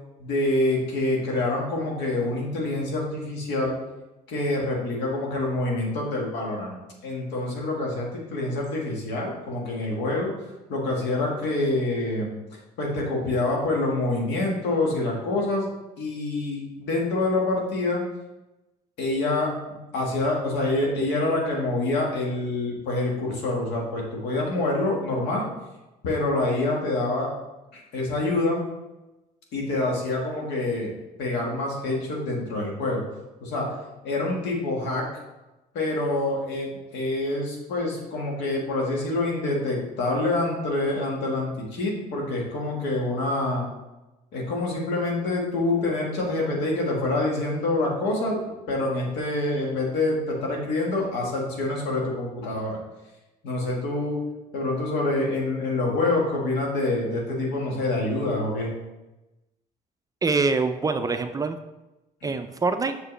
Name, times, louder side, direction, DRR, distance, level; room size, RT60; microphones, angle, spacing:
voice 1, 0.2-3.7 4.3-10.3 10.7-12.3 12.8-15.7 16.0-18.0 19.0-19.5 19.9-25.5 26.0-27.3 27.7-28.6 29.5-30.9 31.2-33.0 33.4-33.7 34.0-35.1 35.7-43.7 44.3-48.4 48.7-52.8 53.4-54.2 54.5-58.7 62.2-62.3, left 2 dB, 90° left, -1 dB, 1.7 m, -26 dB
voice 2, 60.2-61.6 62.2-63.0, right 4 dB, 20° right, 8 dB, 0.4 m, -24 dB
6.5 x 4.8 x 3.3 m, 1.0 s
cardioid pair, 110°, 17 cm